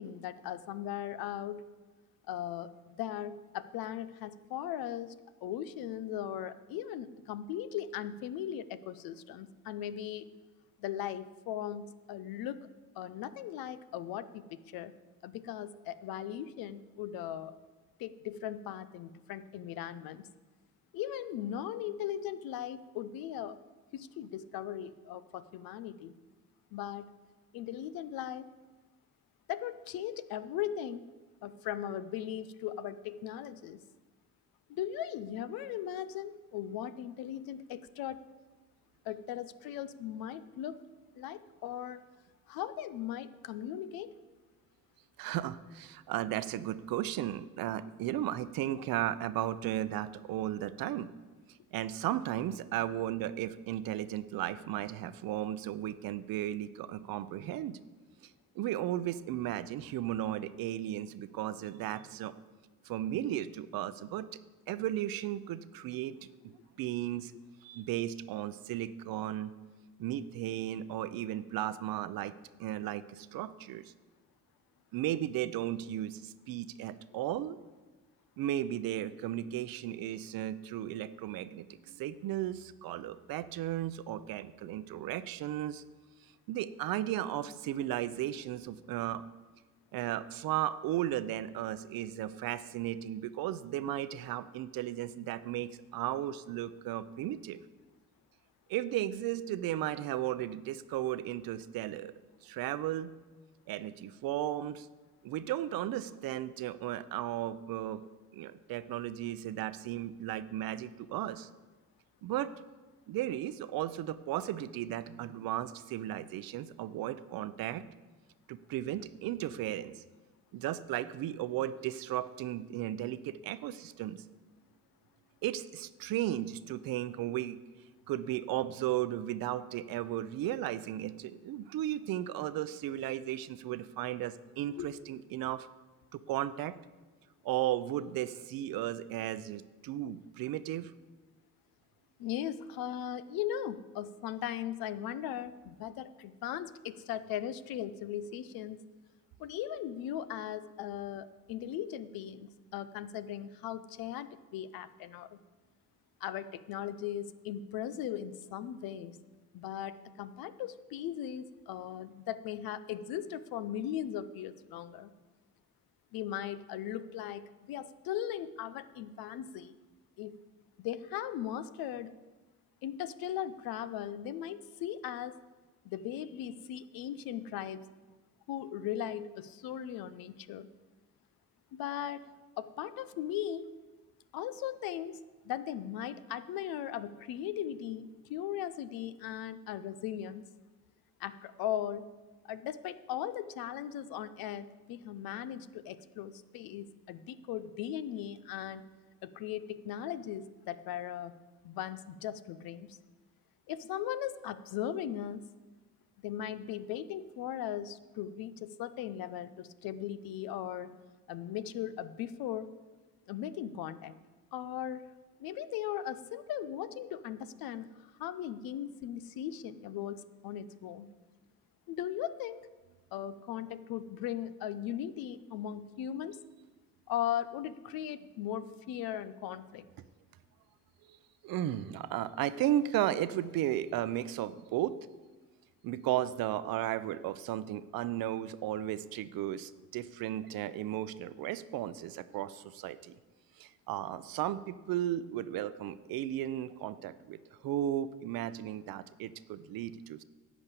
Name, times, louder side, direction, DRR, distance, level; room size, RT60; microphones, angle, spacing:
voice 1, 0.0-1.6 2.3-5.1 5.4-10.3 10.8-12.7 13.0-14.9 15.2-17.5 18.0-20.3 20.9-23.6 23.9-26.1 26.7-27.1 27.5-28.5 29.5-31.0 31.4-33.8 34.7-38.2 39.0-40.8 41.1-42.0 42.5-44.1 134.8-134.9 142.2-148.8 149.4-155.4 156.2-159.2 159.5-165.1 166.1-169.8 170.2-170.4 170.8-172.1 172.8-175.4 175.8-177.9 178.5-180.7 181.7-182.3 182.6-183.7 184.3-190.5 191.2-192.1 192.4-198.8 199.2-201.4 201.6-203.0 203.7-205.4 206.2-210.9 211.3-212.7 213.3-214.1 214.5-215.0 215.4-217.9 218.2-221.1 221.9-222.7 223.1-226.4 227.1-229.9, left 11 dB, 85° left, 15 dB, 0.6 m, -38 dB
voice 2, 45.2-51.1 51.7-57.8 58.6-62.3 62.9-64.3 64.7-66.3 66.8-67.3 67.6-69.5 70.0-72.3 72.6-73.9 74.9-77.6 78.4-85.8 86.5-89.2 89.9-97.6 98.7-102.1 102.4-103.1 103.7-104.9 105.2-108.0 108.3-111.5 112.2-112.5 113.1-117.8 118.5-120.0 120.5-124.2 125.4-127.6 128.1-135.7 136.1-136.8 137.4-140.9 231.4-235.0 235.8-243.2 243.6-250.2, right 13 dB, 80° right, 15 dB, 0.6 m, -35 dB
11.0 x 5.3 x 8.3 m, 1.3 s
supercardioid pair, 65°, 35 cm